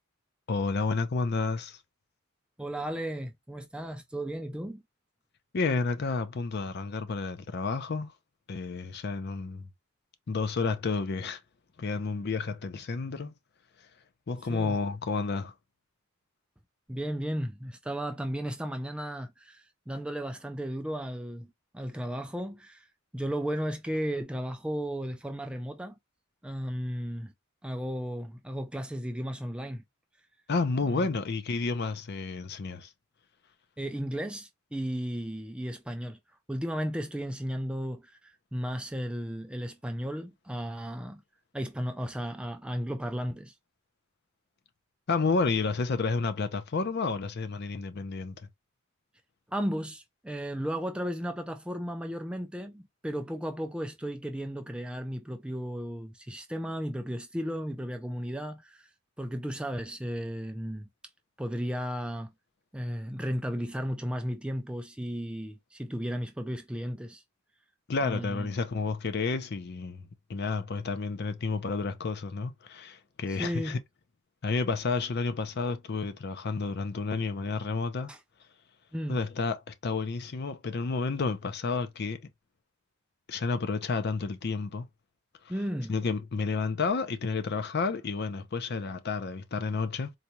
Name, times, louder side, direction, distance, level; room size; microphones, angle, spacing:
voice 1, 0.5-1.8 5.5-8.1 8.5-9.7 10.3-11.4 11.8-13.3 14.3-15.5 30.5-32.9 45.1-48.5 67.9-73.8 74.4-78.1 79.1-82.2 83.3-84.9 85.9-90.1, left 4 dB, 50° left, 0.5 m, -30 dB
voice 2, 2.6-4.8 14.5-14.8 16.9-21.5 21.7-22.9 23.1-25.9 26.4-27.3 27.6-29.8 30.9-31.1 33.8-36.2 36.5-38.2 38.5-41.2 41.5-43.5 49.5-58.9 59.2-60.9 61.4-62.3 62.7-67.2 68.0-68.5 73.3-73.8 78.1-78.2 78.9-79.2 85.5-85.9, equal, 5° right, 0.3 m, -34 dB
4.0 x 2.3 x 2.9 m
head